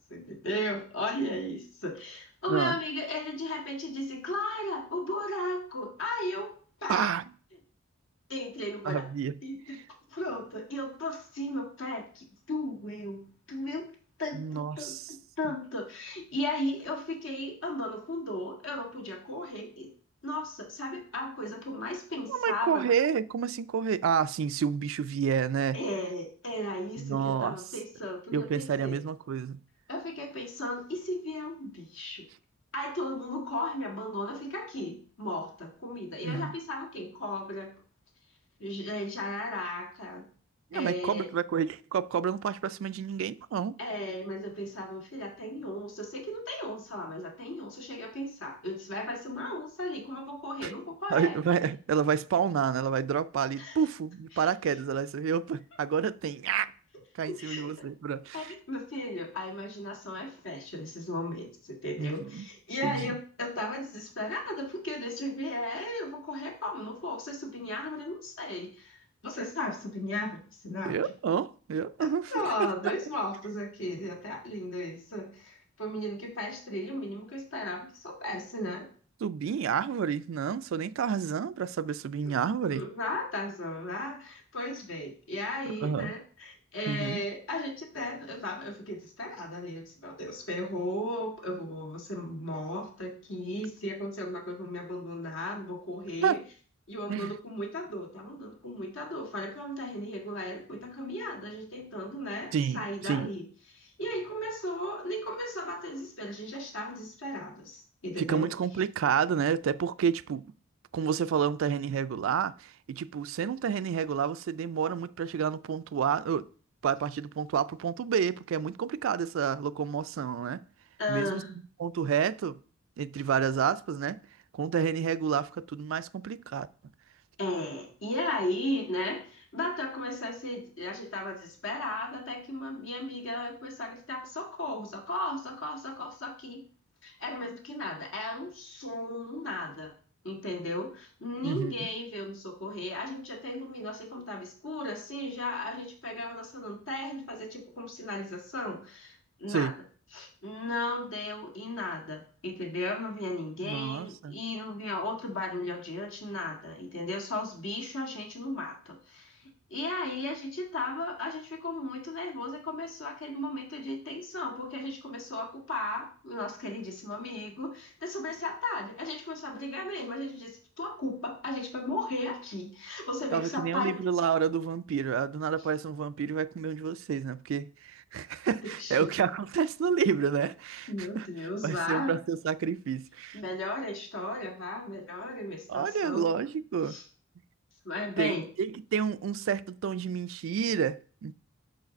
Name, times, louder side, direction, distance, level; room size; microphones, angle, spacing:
voice 1, 0.0-6.5 6.8-7.1 8.3-9.1 9.4-9.8 10.1-13.8 14.2-15.0 15.4-19.9 20.2-22.9 25.7-29.0 29.9-32.3 32.7-37.7 38.6-40.3 40.7-41.3 43.8-51.4 53.6-53.8 54.3-54.5 57.2-57.9 58.3-69.0 69.2-71.0 72.0-78.9 82.3-82.4 82.7-96.4 96.9-103.5 103.7-108.5 121.0-121.5 127.4-136.6 137.0-139.9 140.2-149.7 150.1-159.4 159.7-174.0 178.6-179.1 180.9-182.2 183.3-186.3 186.9-187.0 187.9-188.4, left 1 dB, 75° left, 1.8 m, -36 dB
voice 2, 6.9-7.2 8.9-9.3 14.3-15.1 22.3-25.8 27.0-27.6 28.3-29.6 36.2-36.5 40.7-43.8 50.6-50.7 51.1-56.7 57.2-58.5 62.0-62.4 62.8-63.2 70.9-72.3 72.6-72.9 79.2-82.9 85.8-86.1 86.9-87.2 96.2-96.4 97.1-97.3 102.5-103.3 108.2-110.5 110.9-116.5 116.8-120.6 121.1-121.4 121.8-122.6 123.0-124.2 124.5-126.7 141.4-141.7 149.5-149.7 153.6-154.3 173.3-181.3 181.6-183.4 185.7-187.0 188.2-191.3, right 7 dB, 75° right, 0.3 m, -29 dB
6.1 x 4.8 x 5.1 m
head